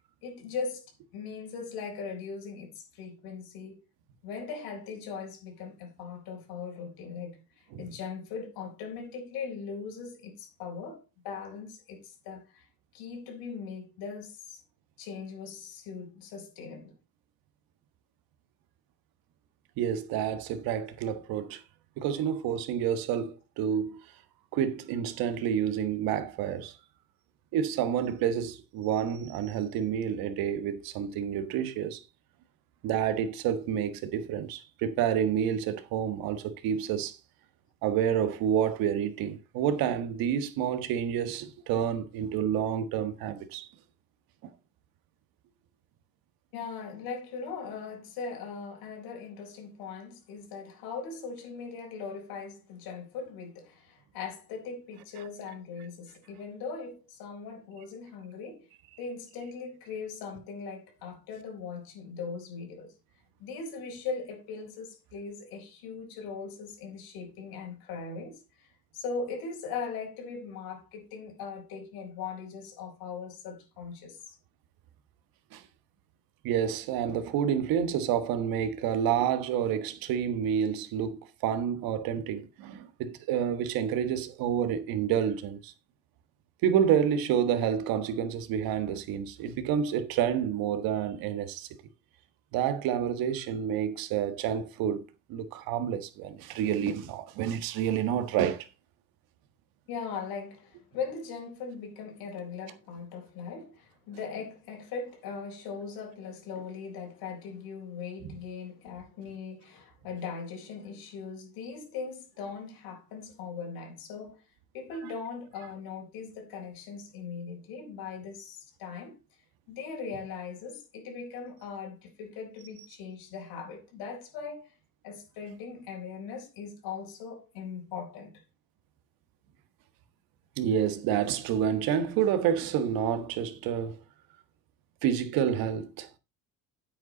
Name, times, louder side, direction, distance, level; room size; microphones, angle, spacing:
voice 1, 0.2-0.8 1.1-3.8 4.2-12.7 12.9-14.6 15.0-17.0 46.5-58.7 59.0-62.9 63.4-68.7 68.9-74.4 99.9-114.4 114.7-119.2 119.7-124.7 125.0-128.4, left 5 dB, 80° left, 4.1 m, -40 dB
voice 2, 19.8-21.6 22.0-24.0 24.5-26.7 27.5-32.0 32.8-37.2 37.8-43.7 75.5-75.6 76.4-85.7 86.6-91.7 92.5-98.7 108.2-108.3 130.6-134.0 135.0-136.1, right 9 dB, 80° right, 1.6 m, -29 dB
10.0 x 8.1 x 4.1 m
cardioid pair, 170°, 35 cm